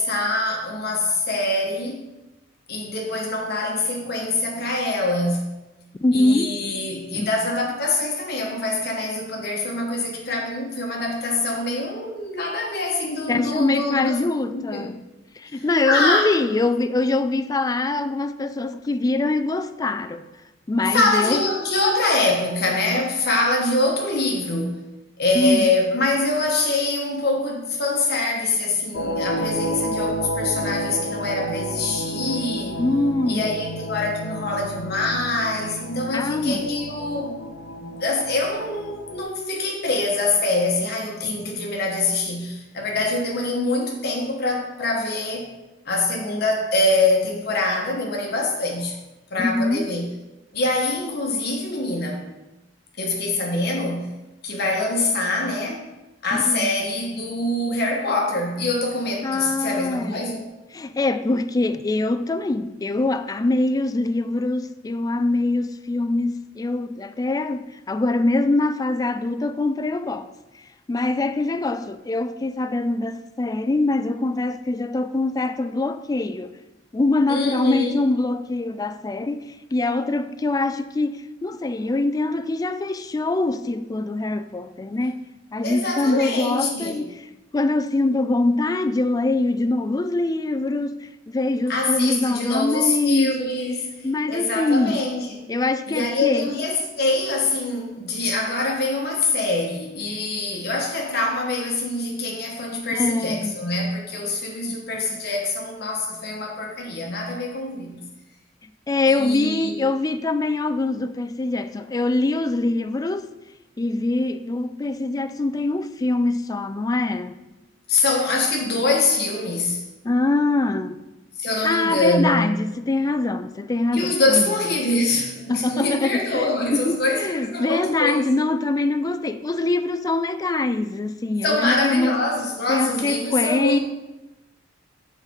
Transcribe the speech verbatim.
começar uma série e depois não darem sequência para elas. Uhum. E, e das adaptações também. Eu confesso que Anéis do Poder foi uma coisa que pra mim foi uma adaptação meio nada a ver, assim, do. Você achou meio do, fajuta? Não, eu ah, não vi. Eu, vi. eu já ouvi falar algumas pessoas que viram e gostaram. Mas fala eu... de, de outra época, né? Fala de outro livro. É, hum. Mas eu achei um pouco de fanservice, assim, a presença de alguns personagens que não era pra existir. Hum. E aí tem hora que não rola demais. Então eu ah. fiquei meio. Eu não fiquei presa à série, assim, ah, eu tenho que terminar de assistir. Na verdade, eu demorei muito tempo pra, pra ver a segunda é, temporada, demorei bastante pra hum. poder ver. E aí, inclusive, menina, eu fiquei sabendo que vai lançar, né, a série do Harry Potter. E eu tô com medo de ser a mesma coisa. É, porque eu também. Eu amei os livros, eu amei os filmes. Eu até agora mesmo na fase adulta eu comprei o box. Mas é aquele negócio, eu fiquei sabendo dessa série, mas eu confesso que eu já tô com um certo bloqueio. Uma naturalmente uhum. um bloqueio da série e a outra porque eu acho que, não sei, eu entendo que já fechou o ciclo do Harry Potter, né? A gente Exatamente. quando gosta, quando eu sinto vontade, eu leio de novo os livros, vejo os Assisto de novo os filmes. Mas Exatamente. Assim, eu acho que e é aí que... eu tenho receio, assim, de agora vem uma série e eu acho que é trauma meio assim de quem é fã de Percy é. Jackson, né? Porque os filmes do Percy Jackson, nossa, foi uma porcaria, nada a ver com os livros. É, eu, e... vi, eu vi também alguns do Percy Jackson. Eu li os livros e vi. O Percy Jackson tem um filme só, não é? São, acho que dois filmes. Ah. Se eu não me engano. Ah, verdade, você tem razão, você tem razão. E os dois são horríveis. Me perdoa, mas os dois filmes são Verdade, não, também não gostei. Os livros são legais, assim. São maravilhosos. Nossa, os livros são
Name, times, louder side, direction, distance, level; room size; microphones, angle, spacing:
voice 1, 0.0-2.0 2.7-5.5 6.1-14.2 14.5-14.9 15.5-16.3 20.8-24.8 25.2-32.8 33.3-37.4 37.8-45.5 45.8-49.0 49.3-50.1 50.5-52.3 53.0-54.1 54.4-55.8 56.2-60.5 77.3-78.0 81.7-81.9 85.6-87.0 91.7-95.3 95.9-108.0 109.1-109.9 117.9-119.8 121.4-122.6 123.9-128.2 131.4-133.8, left 2 dB, 55° left, 1.1 m, -24 dB
voice 2, 6.0-6.5 7.1-7.3 13.3-15.0 15.4-20.3 20.7-21.4 25.4-25.7 32.8-33.5 36.1-36.7 49.4-49.9 56.3-56.7 59.2-60.3 60.7-70.3 70.9-76.6 76.9-85.2 85.5-87.2 87.5-93.5 94.0-95.0 95.5-96.5 102.9-103.6 104.7-104.8 108.9-113.3 113.8-117.4 120.0-121.0 121.6-124.5 125.5-132.2 132.7-133.8, left 2 dB, 20° left, 0.3 m, -23 dB
sound 1, 28.9-39.2, equal, 75° left, 0.7 m, -30 dB
7.2 x 4.0 x 5.2 m
head